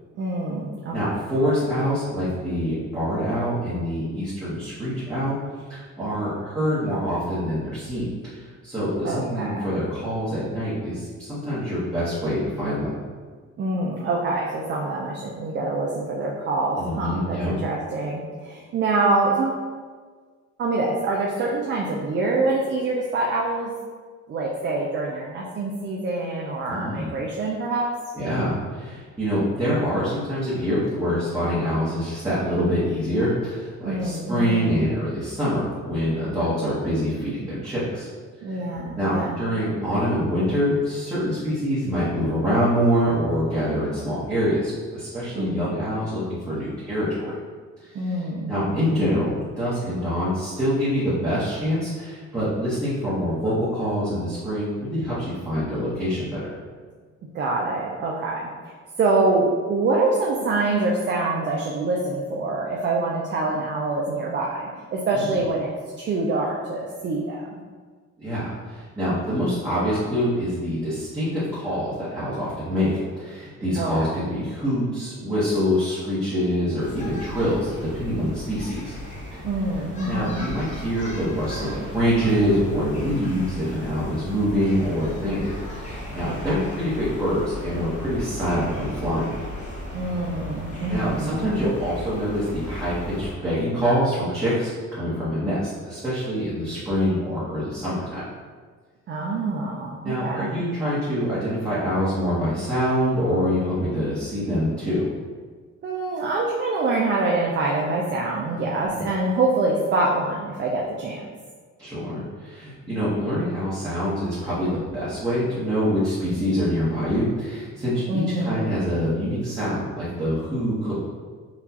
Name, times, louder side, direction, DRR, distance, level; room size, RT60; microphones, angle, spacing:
voice 1, 0.1-1.1 9.0-9.6 13.6-19.6 20.6-23.7 24.3-27.9 33.8-34.7 38.4-39.4 45.4-45.8 47.9-49.0 57.3-58.7 59.0-67.6 73.8-73.9 79.4-80.5 86.3-86.6 89.9-91.4 99.1-100.5 105.8-111.3 118.1-118.7, right 2 dB, 40° right, -2 dB, 0.4 m, -25 dB
voice 2, 0.9-5.3 5.7-12.9 16.7-17.5 26.7-27.1 28.1-38.1 38.5-38.7 39.0-47.3 47.8-56.4 65.1-65.4 68.2-78.9 79.3-79.4 80.0-89.3 90.9-98.2 100.0-105.0 108.9-109.1 111.8-121.0, equal, 10° right, -11 dB, 1.0 m, -25 dB
sound 1, 76.8-93.3, left 1 dB, 25° left, 0.9 m, -36 dB
5.8 x 2.4 x 2.8 m, 1.5 s
cardioid pair, 165°, 30 cm